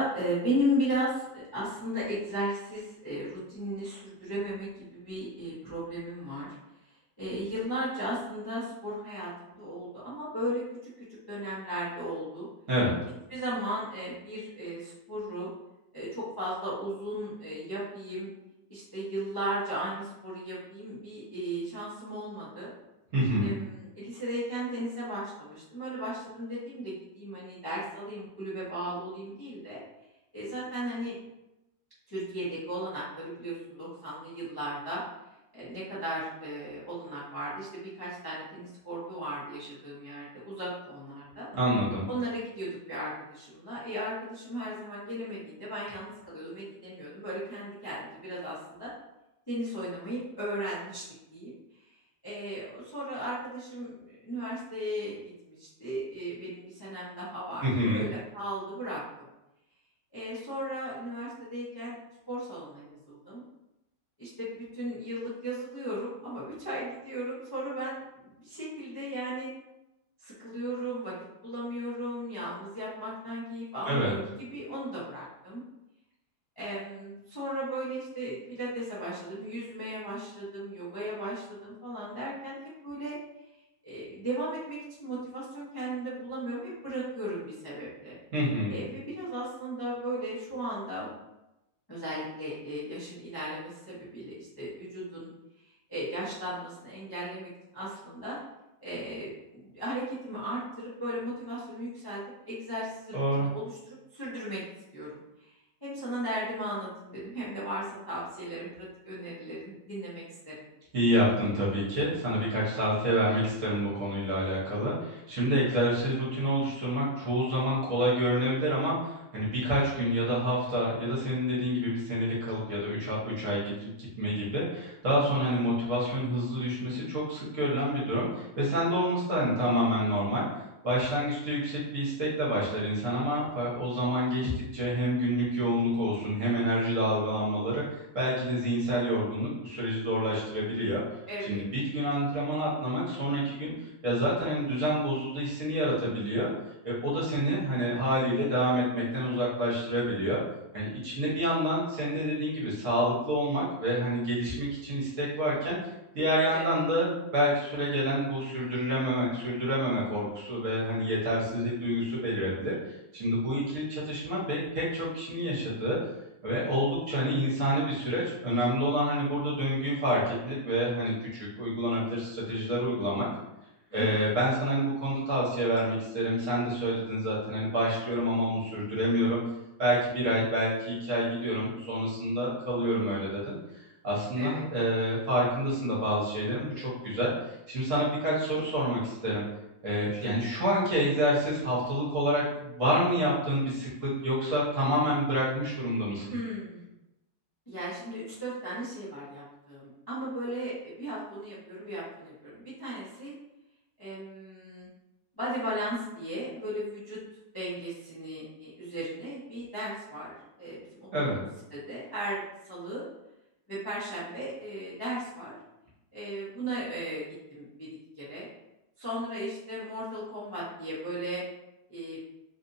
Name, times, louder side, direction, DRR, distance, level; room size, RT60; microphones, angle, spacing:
voice 1, 0.0-6.5 7.2-12.5 13.3-15.5 15.9-18.3 18.7-22.7 23.4-29.8 30.3-31.2 32.1-35.0 35.5-41.5 42.1-48.9 49.5-51.0 51.3-51.5 52.2-59.0 60.1-62.0 62.3-63.4 64.2-69.5 70.2-71.1 71.4-75.6 76.6-82.6 82.8-83.2 83.8-88.2 88.7-91.1 91.9-95.3 95.6-98.4 98.8-104.6 104.9-105.5 105.8-110.7 141.3-141.6 156.5-156.8 173.9-174.4 184.3-184.6 196.3-196.8 197.7-203.3 204.0-204.9 205.4-207.2 207.5-211.4 211.7-213.0 213.7-215.5 216.1-217.9 218.2-218.5 219.0-221.4 221.9-222.2, right 1 dB, 20° left, -10 dB, 0.6 m, -36 dB
voice 2, 23.1-23.5 41.5-42.0 57.6-58.0 73.8-74.1 88.3-88.8 103.1-103.5 110.9-130.4 130.8-141.0 141.4-143.7 144.0-146.5 146.8-150.4 150.7-155.8 156.1-162.7 163.1-166.0 166.4-173.3 173.9-179.4 179.8-183.6 184.0-187.3 187.7-189.4 189.8-196.3 211.1-211.4, equal, 50° right, -6 dB, 1.3 m, -28 dB
3.4 x 2.6 x 2.6 m, 0.92 s
omnidirectional pair, 1.9 m